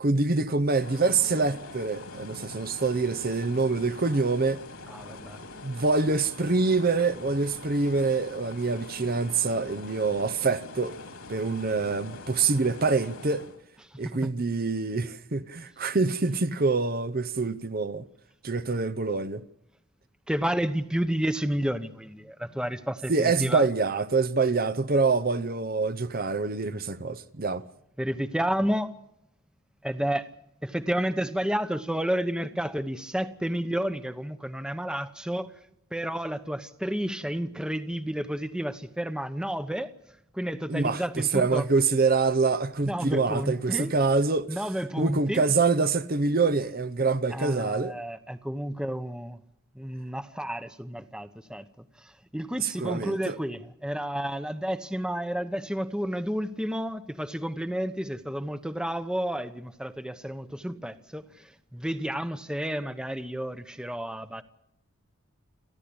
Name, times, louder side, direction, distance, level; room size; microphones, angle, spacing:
voice 1, 0.0-4.6 5.6-10.9 11.3-13.4 14.0-18.0 18.4-19.4 23.1-27.6 40.7-44.5 45.0-47.9 52.6-53.4, right 4 dB, 40° right, 0.8 m, -25 dB
sound 1, 0.7-13.6, left 3 dB, 80° left, 3.2 m, -44 dB
voice 2, 4.9-5.4 13.9-14.3 20.3-23.7 28.0-28.9 29.8-30.3 30.6-35.5 35.9-39.9 40.3-41.6 42.8-43.9 44.5-45.5 47.3-49.4 49.7-51.6 52.0-64.4, equal, 5° right, 0.9 m, -31 dB
29.0 x 12.0 x 8.7 m
head